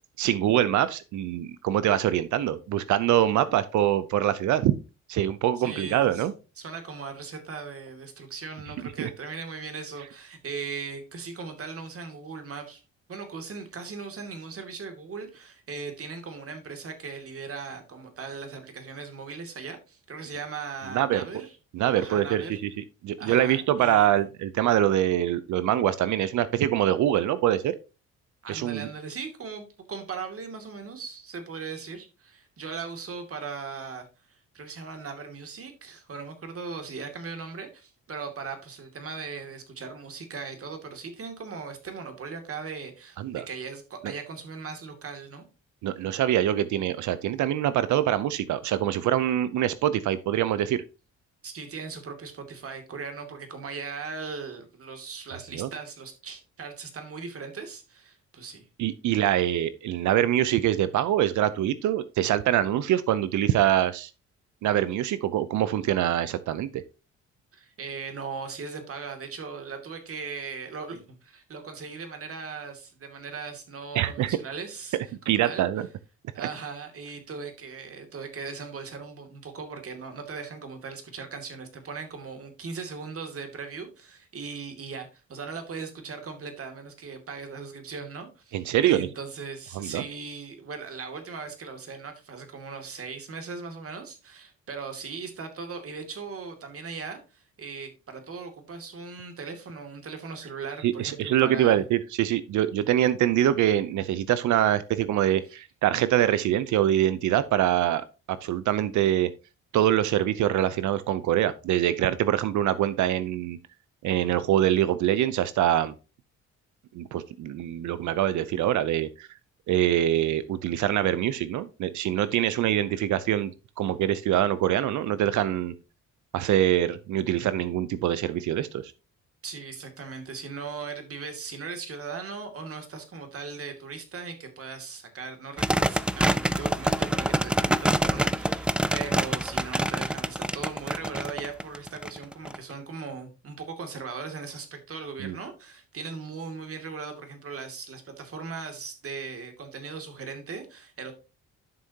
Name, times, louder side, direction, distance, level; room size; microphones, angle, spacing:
voice 1, 0.2-4.8 5.1-6.3 9.0-9.1 20.9-21.2 21.7-22.7 23.0-27.7 28.5-28.9 43.2-43.4 45.8-50.8 55.5-55.7 58.8-64.1 64.6-66.8 73.9-74.4 75.3-75.9 88.5-89.1 89.7-90.0 100.8-109.3 109.7-113.6 114.0-115.9 116.9-119.3 119.7-125.7 126.3-128.8 145.2-145.4, right 12 dB, 75° right, 0.6 m, -24 dB
voice 2, 5.6-6.3 6.6-12.8 13.1-21.5 21.9-22.6 23.2-24.2 28.4-34.1 34.5-45.4 51.4-58.6 67.5-75.0 75.3-75.7 76.3-101.8 105.5-105.6 129.4-151.1, right 5 dB, 50° right, 2.5 m, -38 dB
sound 1, 135.6-142.6, right 1 dB, 5° right, 0.3 m, -26 dB
11.0 x 6.5 x 2.8 m
cardioid pair, 90°, 30 cm